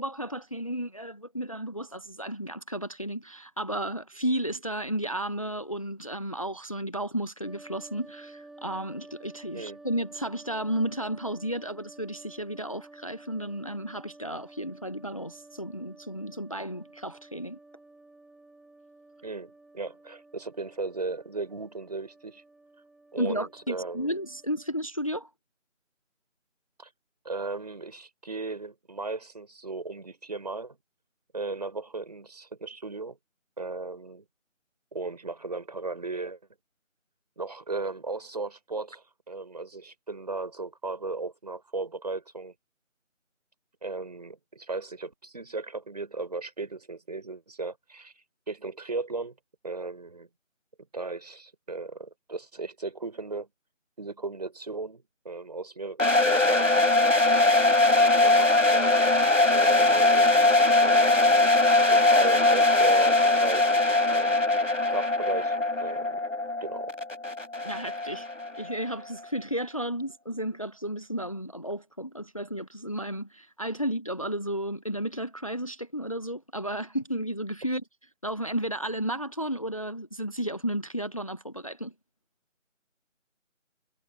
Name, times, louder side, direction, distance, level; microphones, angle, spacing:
voice 1, 0.0-17.6 23.2-25.3 67.6-68.3 68.5-77.8 78.2-81.9, right 1 dB, 25° left, 1.1 m, -33 dB
sound 1, 7.4-24.7, right 2 dB, ahead, 3.7 m, -52 dB
voice 2, 19.2-22.4 23.1-24.1 26.8-26.9 27.2-30.8 31.3-33.2 33.6-34.2 34.9-36.4 37.4-42.5 43.8-48.1 48.5-49.4 49.6-50.3 50.9-53.5 54.0-56.9 57.9-61.3 61.9-65.5 65.8-66.2 66.6-66.9, right 3 dB, 30° right, 5.9 m, -36 dB
sound 2, 56.0-68.8, left 2 dB, 70° left, 5.0 m, -21 dB
figure-of-eight pair, 170°, 39 cm